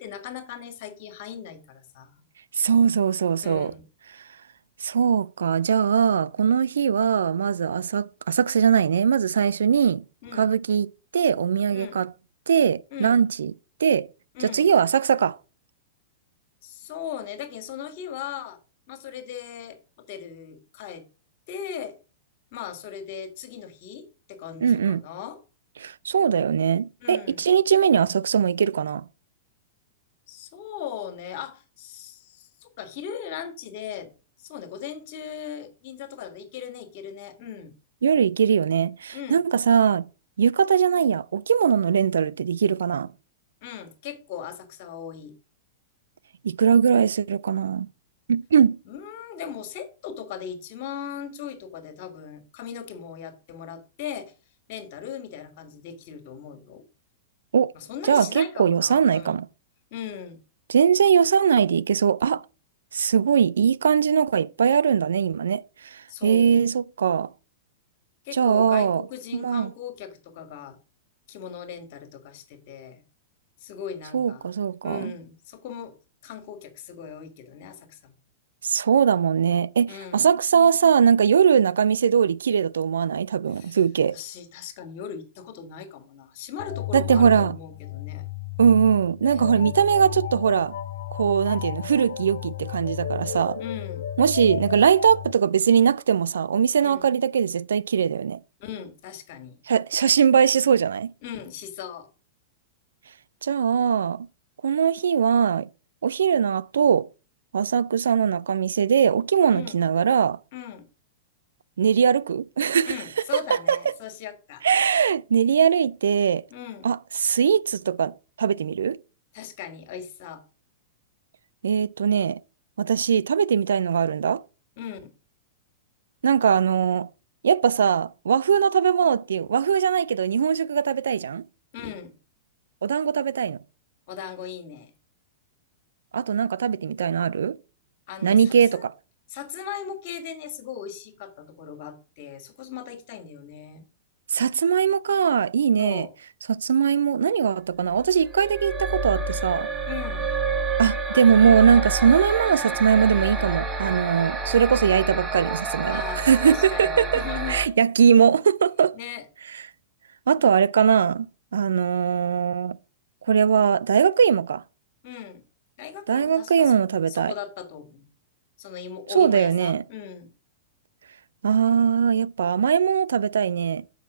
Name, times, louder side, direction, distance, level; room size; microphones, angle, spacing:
voice 1, 0.0-2.2 3.4-3.9 10.2-10.5 11.7-12.0 12.9-13.2 14.3-14.7 16.6-18.6 18.9-19.8 20.1-21.0 21.5-22.0 22.5-25.4 27.0-27.5 30.3-34.1 34.4-37.7 39.1-39.4 43.6-45.4 48.9-54.3 54.7-56.9 57.7-59.4 59.9-60.4 66.1-66.7 68.3-70.8 71.3-73.0 73.6-74.5 74.8-75.9 76.2-78.1 79.9-80.3 83.5-83.8 84.1-88.2 89.3-89.8 93.6-94.1 96.8-97.1 98.6-99.6 101.2-102.1 109.5-109.8 110.5-110.9 112.9-114.6 116.5-116.9 119.3-120.4 124.8-125.1 131.7-132.1 134.1-134.9 138.1-138.8 139.3-143.8 145.8-146.1 149.9-150.3 155.9-157.6 158.9-159.2 165.0-165.4 165.8-166.7 167.1-168.1 168.6-170.3, left 8 dB, 55° left, 1.8 m, -38 dB
voice 2, 2.6-3.7 4.8-10.0 10.4-10.9 11.1-12.1 12.5-13.5 13.8-14.1 14.4-15.4 24.6-25.0 25.8-29.0 38.0-40.1 40.4-43.1 46.4-47.9 48.3-48.8 57.5-57.7 58.1-59.5 60.7-62.4 62.9-65.6 65.9-67.3 68.3-69.0 69.3-69.7 74.1-75.1 78.6-84.2 86.9-87.6 88.6-90.8 91.1-93.6 94.2-98.4 99.7-101.1 103.4-104.3 104.6-105.7 106.0-107.1 107.5-110.4 111.8-112.9 113.3-113.8 114.6-116.4 116.8-117.0 117.2-119.0 121.6-122.4 122.8-124.4 126.2-127.1 127.4-131.4 132.8-133.6 136.1-137.6 138.2-138.9 144.3-146.1 146.5-149.7 150.8-157.2 157.5-158.9 160.3-161.3 161.5-162.8 163.3-164.6 166.1-167.3 169.1-169.8 171.4-173.8, right 7 dB, 80° right, 0.3 m, -20 dB
sound 1, 86.6-95.3, left 12 dB, 75° left, 0.5 m, -33 dB
sound 2, 148.2-157.7, right 3 dB, 20° right, 1.7 m, -29 dB
7.0 x 5.8 x 6.0 m
hypercardioid pair, 105°, 0 cm